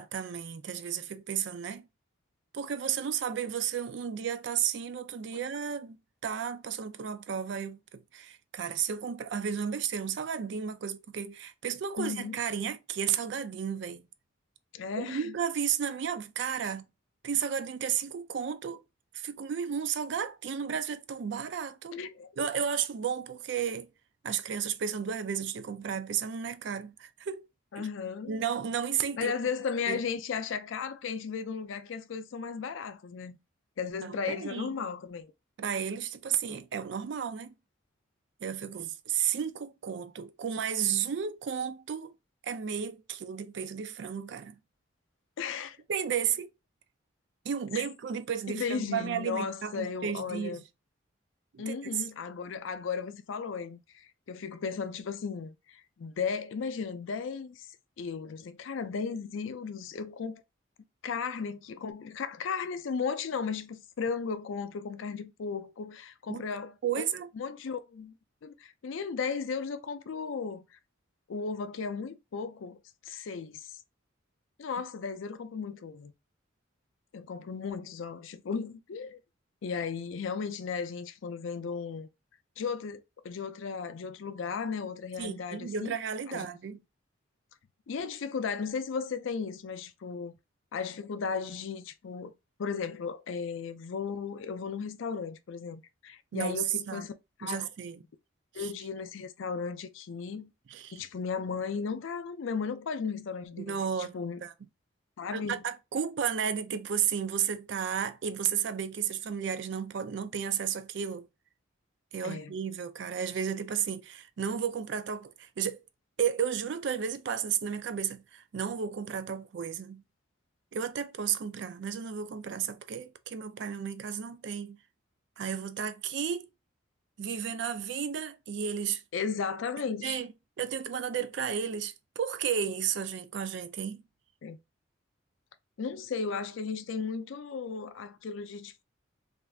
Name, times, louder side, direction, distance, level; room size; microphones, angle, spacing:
voice 1, 0.0-1.9 2.5-14.0 14.9-16.8 17.2-18.8 19.1-22.0 22.4-23.9 24.2-27.4 27.8-27.9 28.3-29.3 29.9-30.0 34.0-34.8 35.6-37.5 38.4-42.1 42.4-44.6 45.9-46.5 47.4-50.6 51.5-51.8 66.3-66.4 66.8-67.3 85.2-86.8 96.3-97.1 97.4-98.0 98.5-98.7 100.7-101.0 103.6-104.2 104.4-104.5 105.3-111.3 112.1-115.8 116.2-120.0 120.7-124.8 125.4-126.5 127.2-129.0 130.0-134.0, right 8 dB, 60° right, 0.3 m, -33 dB
voice 2, 12.0-12.4 14.7-15.3 21.9-22.3 27.7-28.4 29.2-33.4 33.8-35.3 45.4-45.8 47.7-47.8 48.5-50.6 51.6-57.7 58.0-60.4 61.0-67.1 67.3-68.1 68.4-70.7 71.3-73.7 74.6-76.1 77.1-79.2 79.6-82.1 82.6-85.9 86.3-86.5 87.9-90.3 90.7-92.3 92.6-97.1 97.4-97.7 98.5-100.5 100.9-104.4 105.2-105.6 112.2-112.5 129.1-130.2 134.4-134.6 135.8-138.8, left 5 dB, 70° left, 0.4 m, -35 dB
3.3 x 2.5 x 2.3 m
head